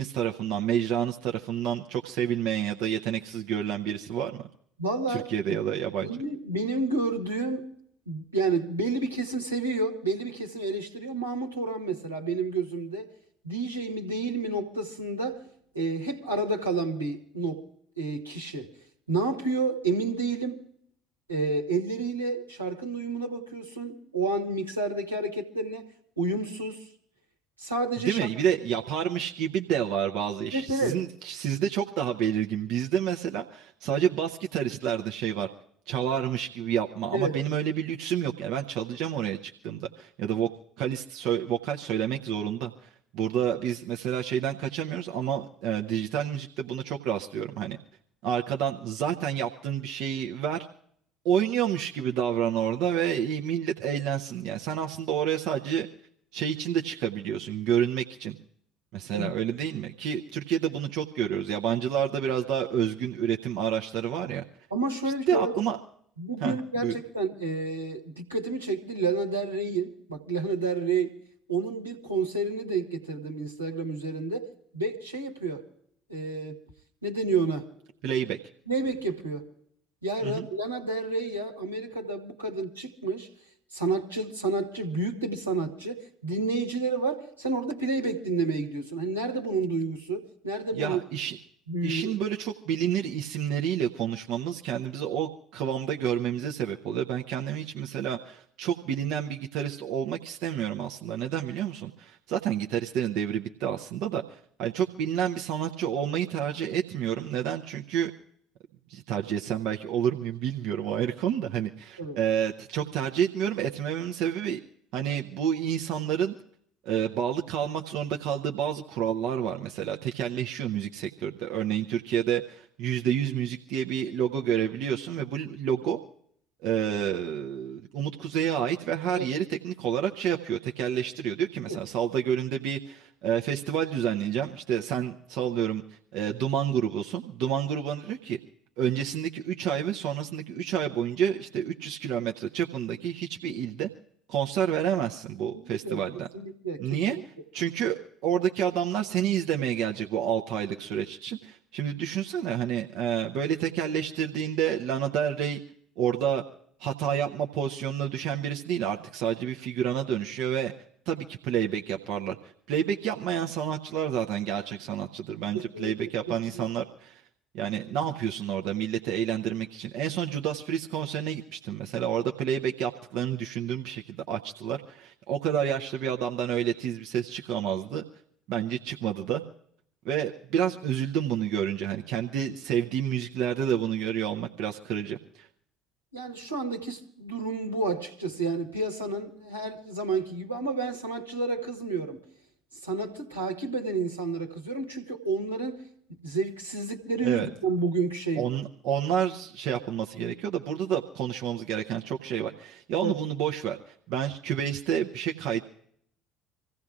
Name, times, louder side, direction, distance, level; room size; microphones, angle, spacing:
voice 1, 0.0-4.5 5.1-6.1 28.0-35.5 35.9-40.5 40.8-47.8 48.2-50.7 51.2-55.9 56.3-58.4 58.9-64.4 65.3-65.8 66.4-66.6 66.8-66.9 78.0-78.4 80.2-80.5 90.7-91.4 91.8-108.1 108.9-114.6 114.9-116.4 116.8-126.0 126.6-138.4 138.8-143.9 144.3-146.3 146.8-147.2 147.5-155.6 156.0-156.4 156.8-160.7 161.1-167.2 167.5-178.0 178.5-179.4 180.0-185.5 197.2-197.5 198.4-205.6, right 9 dB, 60° right, 0.6 m, -29 dB
voice 2, 4.8-5.6 6.0-7.7 8.1-13.1 13.4-15.4 15.7-17.7 18.0-18.7 19.1-20.6 21.3-25.9 26.2-26.9 27.6-28.2 30.5-31.0 37.1-37.4 59.1-59.3 64.7-65.5 66.2-71.1 71.5-74.5 74.7-75.6 76.1-76.5 77.0-77.7 78.7-79.5 80.0-83.3 83.7-91.0 91.7-92.2 112.0-112.2 129.2-129.3 131.7-131.8 145.5-147.2 165.5-165.9 166.3-166.6 186.1-192.2 192.8-195.9 196.2-198.5 203.0-203.1, right 3 dB, 90° right, 1.3 m, -30 dB
26.5 x 15.5 x 2.4 m
figure-of-eight pair, 55°, 0 cm